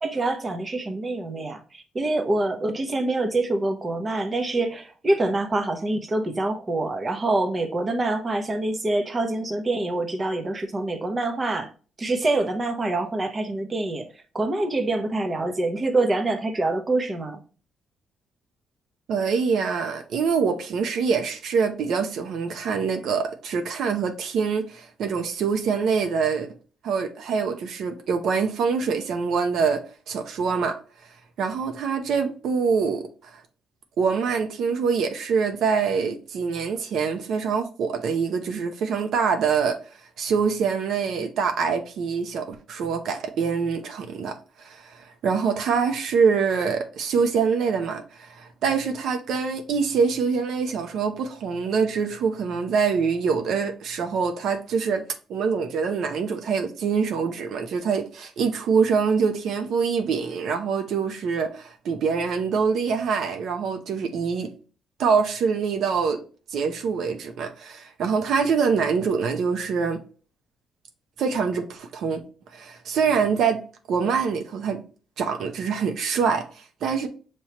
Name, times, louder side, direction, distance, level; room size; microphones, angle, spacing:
voice 1, 0.0-11.7 12.0-14.1 14.3-17.4, right 2 dB, 30° right, 0.8 m, -25 dB
voice 2, 19.1-26.5 26.8-30.8 31.4-33.3 34.0-39.8 40.2-55.0 55.3-64.5 65.0-66.2 66.5-70.0 71.2-72.2 72.5-73.6 73.9-74.8 75.2-77.1, right 5 dB, 75° right, 0.7 m, -25 dB
5.7 x 3.1 x 3.0 m
cardioid pair, 90°, 0 cm